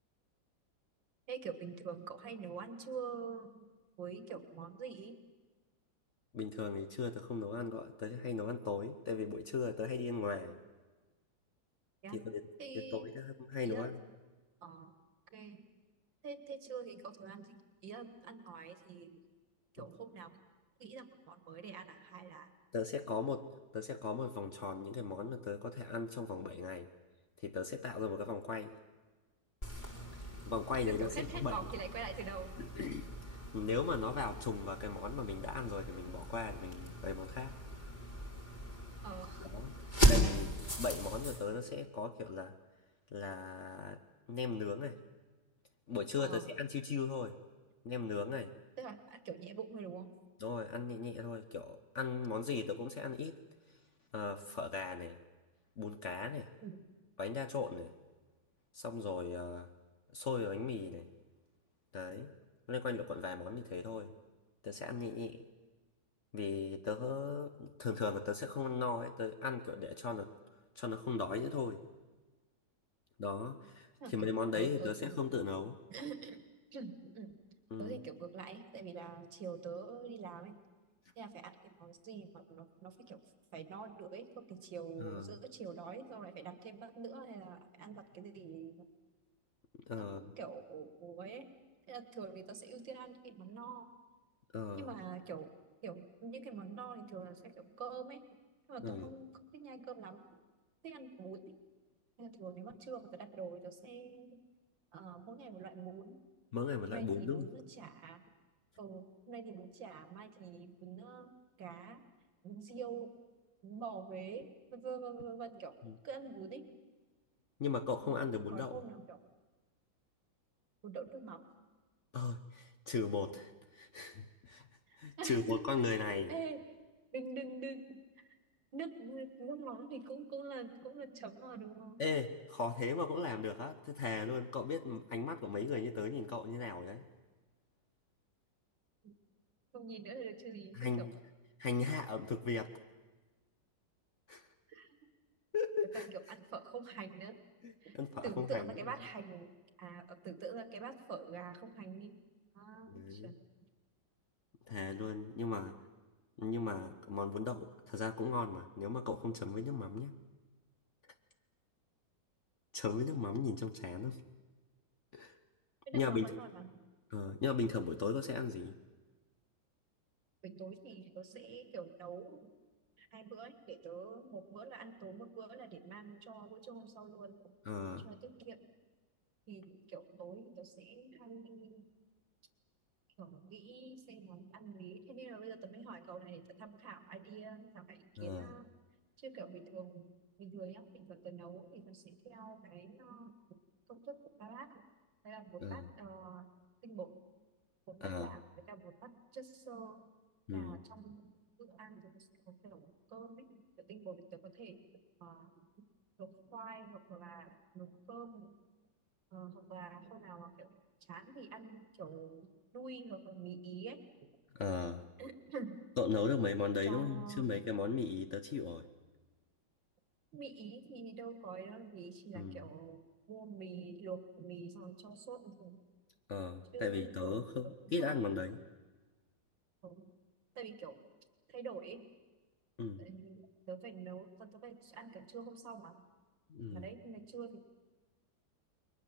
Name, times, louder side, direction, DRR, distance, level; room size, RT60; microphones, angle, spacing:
voice 1, 1.3-3.7 4.0-5.2 12.0-12.2 12.6-13.1 13.7-13.9 14.6-14.9 15.3-15.6 16.2-19.2 19.8-20.4 20.8-22.5 30.9-32.5 39.0-39.5 46.2-46.4 48.8-50.1 56.6-56.8 74.0-75.2 75.9-76.4 76.7-77.4 77.8-80.5 81.2-83.2 83.5-88.9 90.0-91.5 91.9-93.9 94.8-95.5 95.8-98.2 98.7-100.3 100.8-101.5 102.2-104.4 104.9-106.2 106.9-108.2 108.8-111.3 111.6-112.0 112.4-113.1 113.6-115.7 116.0-116.8 118.0-119.2 120.8-121.5 124.9-125.6 125.9-126.0 126.3-126.6 127.1-128.0 128.7-132.0 139.0-139.1 139.7-141.1 144.7-144.9 146.1-147.4 147.8-149.5 149.8-152.2 152.6-153.4 165.9-166.7 170.4-172.5 173.0-177.4 178.0-178.6 179.5-181.9 183.2-188.7 189.2-190.1 190.4-193.3 193.9-194.8 195.2-196.5 196.8-197.2 197.9-198.4 198.7-200.0 200.5-201.3 201.6-204.9 205.2-205.5 206.2-208.5 209.3-210.7 211.1-212.5 212.7-214.3 215.2-215.8 216.8-217.6 220.3-225.8 226.7-228.2 229.8-230.1 230.6-231.0 231.5-232.1 233.0-236.0 236.7-237.6, right 5 dB, 75° right, 10 dB, 2.4 m, -47 dB
voice 2, 6.3-10.6 12.1-12.4 12.7-14.0 19.8-19.9 22.7-23.5 23.7-26.9 27.4-28.7 30.5-31.5 32.6-37.6 39.4-39.7 40.1-42.5 43.1-44.0 44.3-45.0 45.9-47.3 47.8-48.5 50.4-53.4 54.1-55.2 55.8-56.5 57.2-57.9 58.7-59.7 60.1-61.1 61.9-62.3 62.7-64.1 64.6-65.4 66.3-70.3 70.8-71.8 73.2-75.8 77.7-78.0 85.0-85.3 89.9-90.2 94.5-94.9 98.8-99.1 106.5-107.5 115.8-116.0 117.6-118.7 122.1-124.7 125.0-126.3 132.0-137.1 140.7-141.1 141.6-142.7 144.3-144.5 145.5-146.1 147.6-148.8 152.9-153.3 154.7-155.7 156.4-160.2 162.7-164.2 165.1-165.4 165.9-166.3 167.1-168.7 177.6-178.1 188.2-188.5 195.6-195.9 198.0-198.3 200.5-200.8 214.5-215.0 216.0-218.8 222.3-222.6 226.3-228.6 232.8-233.0 236.5-236.9, left 5 dB, 50° left, 9 dB, 1.0 m, -38 dB
sound 1, 29.6-41.4, right 1 dB, 20° left, 4.3 m, -37 dB
29.0 x 22.5 x 7.5 m, 1.2 s
omnidirectional pair, 2.1 m